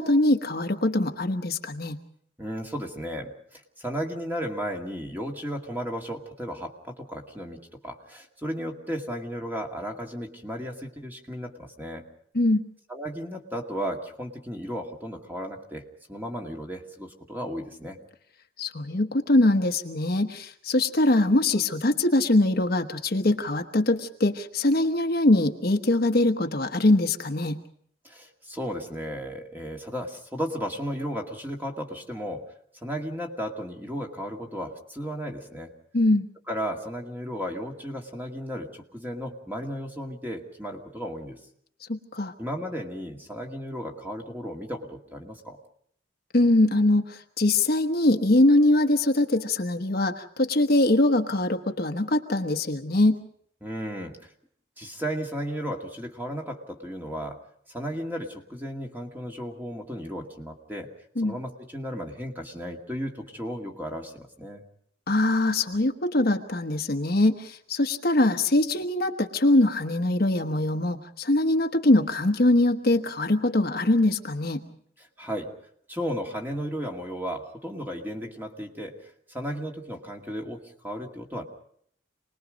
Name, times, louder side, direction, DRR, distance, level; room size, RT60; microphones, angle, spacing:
voice 1, 0.0-2.0 12.3-12.6 18.6-27.6 35.9-36.2 41.9-42.3 46.3-53.2 61.2-61.4 65.1-74.6, left 2 dB, 55° left, 5 dB, 1.2 m, -22 dB
voice 2, 2.4-12.0 12.9-18.0 28.0-32.5 32.8-35.7 36.5-41.4 42.4-45.6 53.6-54.3 54.8-57.4 57.7-60.9 61.2-64.7 75.0-75.5 75.9-81.4, equal, 10° right, 1 dB, 2.1 m, -34 dB
28.0 x 20.0 x 5.2 m, 0.64 s
head